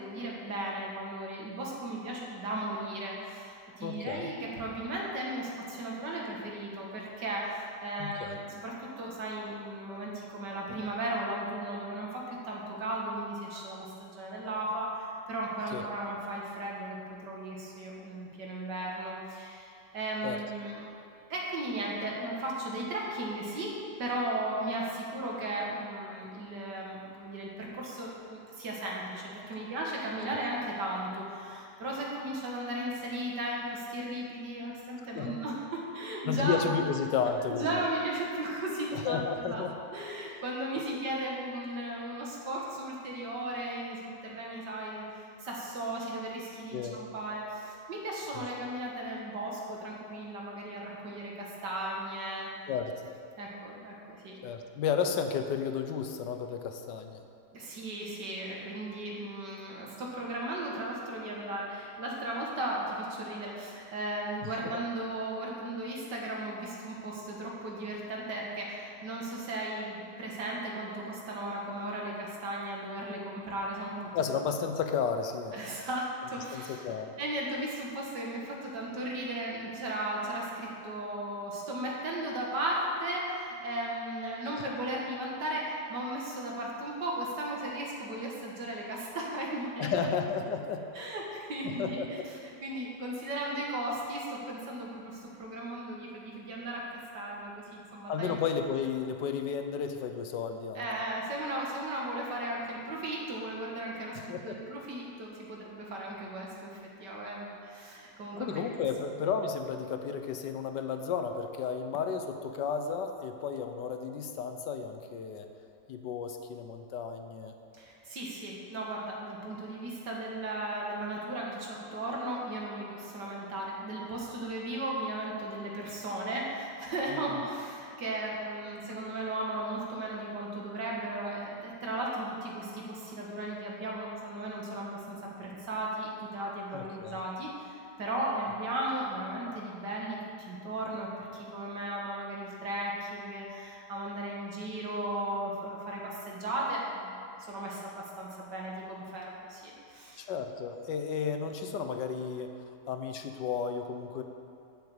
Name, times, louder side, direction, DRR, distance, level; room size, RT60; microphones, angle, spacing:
voice 1, 0.0-20.9 21.3-23.7 24.0-36.6 37.5-39.6 39.9-52.5 53.4-54.4 57.5-73.9 75.5-76.8 77.2-89.9 90.9-92.2 92.6-96.8 97.1-98.4 100.8-108.6 117.8-147.1 147.4-150.2, right 1 dB, 75° right, -2 dB, 2.3 m, -36 dB
voice 2, 3.8-4.3 8.0-8.4 15.7-15.9 20.2-20.4 30.3-30.5 33.2-33.3 35.1-35.3 36.3-37.9 38.9-39.8 40.7-41.0 46.7-47.0 48.3-48.4 48.8-49.2 52.7-53.0 54.4-57.2 64.6-64.8 74.1-75.6 76.5-77.2 84.5-84.7 89.8-91.1 91.6-92.3 98.1-100.8 104.1-104.6 108.4-115.5 115.9-117.5 127.1-127.3 136.7-137.2 150.2-154.2, left 6 dB, 80° left, 6 dB, 1.4 m, -33 dB
7.9 x 7.0 x 7.8 m, 2.6 s
omnidirectional pair, 1.9 m